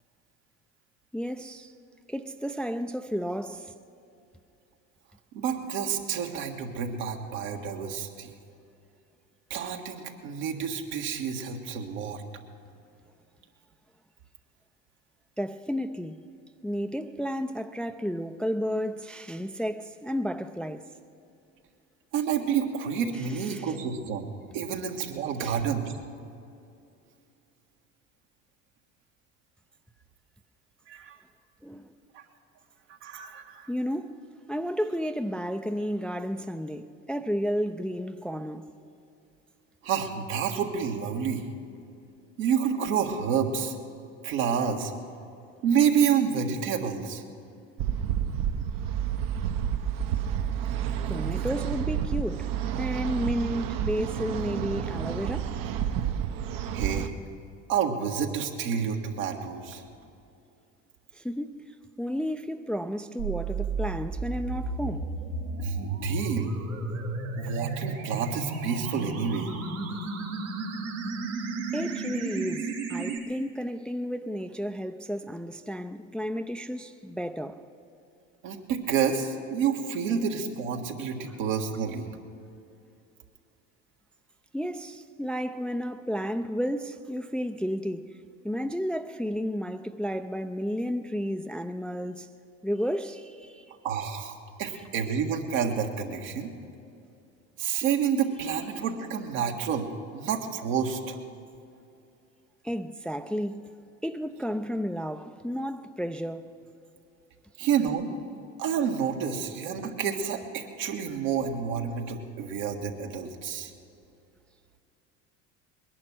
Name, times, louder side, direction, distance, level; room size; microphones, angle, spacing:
voice 1, 1.1-1.7 2.1-3.7 15.4-16.2 16.6-20.9 23.1-23.7 25.4-25.6 31.6-31.9 33.7-34.2 34.5-38.8 51.1-52.5 52.8-55.5 61.1-65.1 71.7-77.6 84.5-88.2 88.4-92.3 92.6-93.7 94.7-94.8 102.6-103.6 104.0-106.5, equal, ahead, 0.5 m, -32 dB
voice 2, 5.3-8.3 9.5-12.2 22.1-26.0 30.9-31.2 32.1-32.2 33.0-33.7 39.8-41.5 42.4-43.7 44.2-44.9 45.6-47.2 56.7-57.1 57.7-59.8 65.6-66.6 67.4-69.5 78.4-82.1 93.8-96.5 97.6-101.2 107.6-108.1 108.6-113.7, right 7 dB, 70° right, 1.7 m, -29 dB
sound 1, 47.8-57.1, right 9 dB, 55° right, 1.0 m, -30 dB
sound 2, 63.2-73.2, right 3 dB, 90° right, 2.9 m, -33 dB
21.0 x 11.0 x 6.1 m
hypercardioid pair, 65°, 40 cm